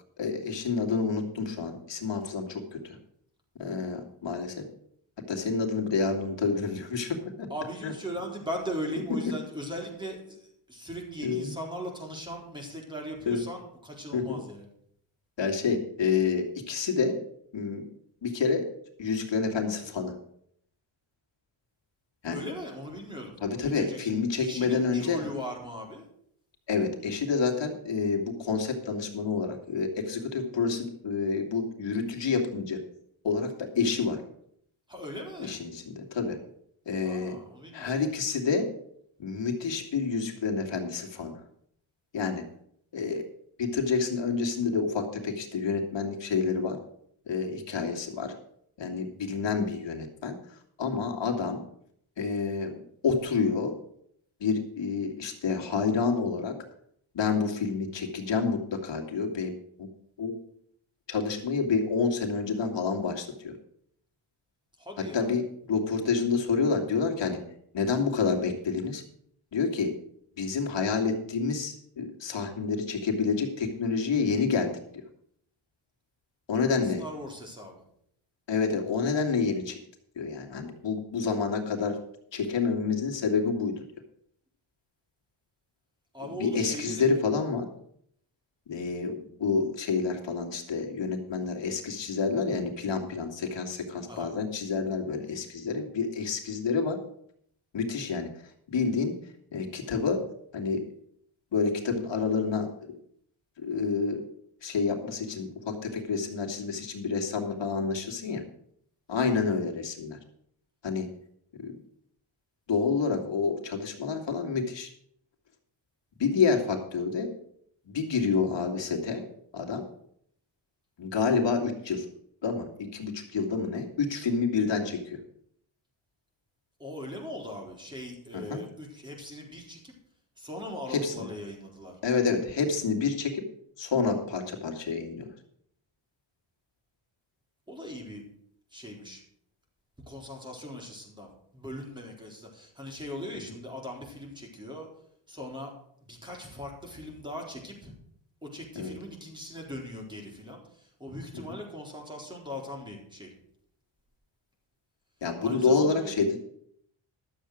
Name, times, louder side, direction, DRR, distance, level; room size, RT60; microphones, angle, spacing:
voice 1, 0.2-3.0 3.6-4.6 5.3-7.5 7.8-7.9 11.2-11.5 13.3-13.4 14.1-14.4 15.4-17.2 17.5-17.9 18.2-18.6 19.0-20.1 22.2-22.4 23.4-25.3 26.7-32.8 33.2-33.5 33.8-34.2 35.4-36.4 36.9-37.4 37.7-38.7 39.2-41.3 42.1-42.4 42.9-43.2 43.6-46.8 47.3-48.3 48.8-50.4 50.8-51.6 52.2-53.7 54.4-56.5 57.1-59.5 59.8-59.9 60.2-60.3 61.1-63.6 65.1-65.4 65.7-67.4 67.7-69.0 69.5-69.9 70.4-74.7 76.5-77.0 78.5-79.8 80.2-82.0 82.3-83.7 86.4-87.7 88.7-97.0 97.7-98.3 98.7-99.1 99.5-100.2 100.5-100.8 101.5-103.0 103.6-104.2 104.6-108.4 109.1-110.2 110.8-111.1 111.6-111.7 112.7-114.9 116.2-117.3 117.9-119.2 119.5-119.8 121.0-122.1 122.4-125.2 128.3-128.6 130.9-131.3 132.0-133.4 133.8-135.3 148.8-148.9 155.2-156.4, left 5 dB, 60° left, 2 dB, 2.4 m, -28 dB
voice 2, 7.5-14.7 22.3-23.3 23.7-24.1 24.4-26.1 34.9-35.6 37.0-37.9 64.8-65.3 76.7-77.8 86.1-87.1 94.1-94.3 126.8-130.0 130.4-132.0 137.7-138.2 138.7-139.2 140.1-144.9 145.3-145.7 146.1-147.9 148.4-153.3 155.4-156.2, equal, 10° right, 0 dB, 4.1 m, -39 dB
12.0 x 7.5 x 6.4 m, 0.68 s
cardioid pair, 85°, 49 cm